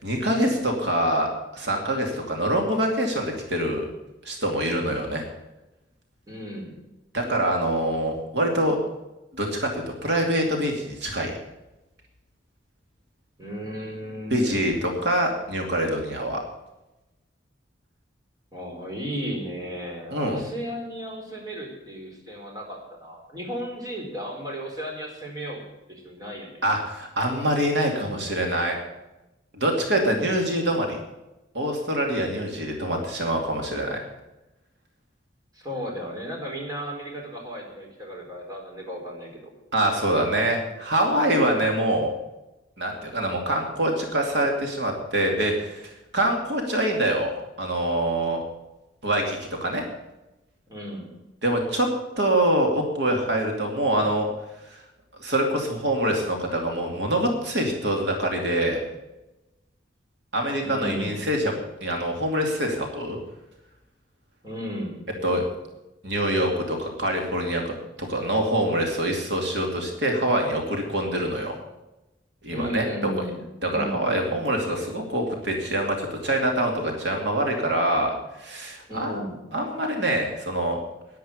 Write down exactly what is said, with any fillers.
にかげつとかさんかげつとかのロングバケーションで来てる人もいるのよね。うん。だからあの割とどっちかというとプライベートビーチに近い。うービーん。チとかニューカレドニアは。ああ、いいね。オうん。セアニアを攻めるっていう視点はなかったな。日本人ってあんまりオセアニア攻めようって人いないよね。あ、あんまりいないかもしれない。どっちかやったらニュージー止まり。オーストラリア、ニュージーで止まってしまうかもしれない。そうだよね。なんかみんなアメリカとかハワイとか行きたがるからさ、なんでかわかんないけど。ああ、そうだね。ハワイはね、もう、なんていうかな、もう観光地化されてしまって、で、観光地はいいんだよ。あのーワイキキとかね。うん。でもちょっと奥へ入るともうあの、それこそホームレスの方がもうものごっつい人だかりで、アメリカの移民政策、いやあの、ホームレス政策、うん。えっと、ニューヨークとかカリフォルニアとかのホームレスを一掃しようとしてハワイに送り込んでるのよ。う今ね、どこに。ん。だからハワイはホームレスがすごく多くて治安がちょっとチャイナタウンとか治安が悪いから、うん。うあ、ん。あんまりね、その、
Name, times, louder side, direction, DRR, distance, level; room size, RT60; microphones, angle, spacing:
voice 1, 0.0-3.9 4.2-5.2 7.1-8.8 9.3-11.4 14.3-16.4 20.1-20.4 26.6-28.8 29.5-31.0 31.5-34.0 39.7-42.1 42.8-47.3 47.6-48.4 49.0-49.8 51.4-51.9 52.2-54.3 54.7-54.8 55.2-58.8 60.3-61.5 61.8-63.2 65.2-65.5 66.0-71.6 72.4-72.8 73.6-79.2 79.5-80.8, right 1 dB, 70° right, 2 dB, 2.6 m, -25 dB
voice 2, 6.3-6.8 13.4-14.6 18.5-25.6 25.9-26.5 29.9-30.5 35.5-39.5 50.7-51.1 60.6-61.2 64.4-65.0 72.5-73.4 73.7-74.1 78.9-79.4, equal, 20° right, 0 dB, 4.1 m, -34 dB
11.5 x 10.5 x 8.6 m, 0.99 s
head